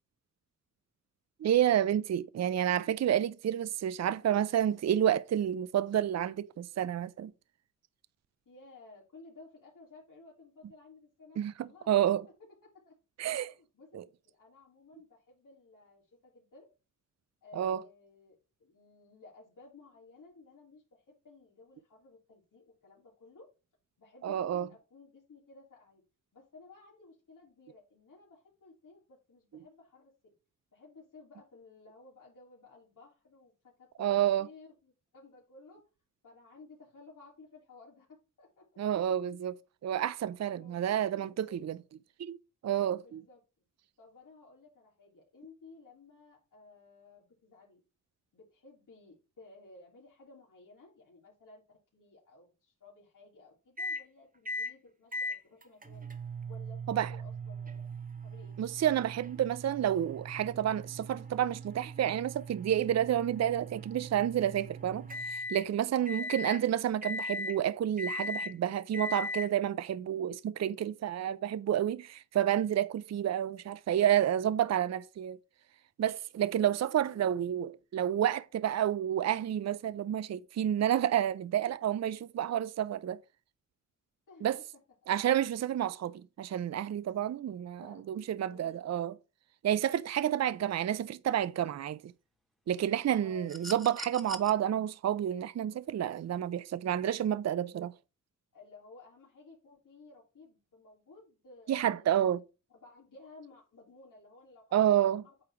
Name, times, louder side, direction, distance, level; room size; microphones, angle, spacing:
voice 1, 1.4-7.3 11.4-12.2 13.2-13.5 13.9-14.0 17.5-17.8 24.2-24.7 34.0-34.5 38.8-41.8 42.2-42.4 42.6-43.2 56.9-57.1 58.6-75.4 76.0-83.2 84.4-84.6 85.1-86.1 86.4-89.2 89.6-92.1 92.7-97.9 101.7-102.4 104.7-105.2, right 10 dB, 55° right, 0.5 m, -30 dB
voice 2, 8.5-12.1 12.6-12.9 13.3-16.7 17.4-23.5 24.0-26.0 26.3-30.1 30.7-34.1 34.4-35.8 36.2-38.6 40.4-41.6 43.0-43.4 44.0-47.8 48.3-51.6 51.9-56.1 56.5-57.8 58.2-58.6 66.0-66.3 76.5-77.5 84.3-84.6 85.0-85.1 85.9-86.1 87.8-88.0 88.5-89.0 90.3-90.4 93.2-93.5 98.5-102.4 102.7-105.3, left 3 dB, 75° left, 2.5 m, -56 dB
sound 1, 53.8-54.0 54.5-54.7 55.1-65.7 66.1-66.6 67.0-67.6 68.0-68.5 68.9-69.5, left 1 dB, 25° right, 1.1 m, -39 dB
sound 2, 93.5-94.5 96.0-96.2, equal, ahead, 1.0 m, -42 dB
8.6 x 3.2 x 5.8 m
cardioid pair, 75°, 33 cm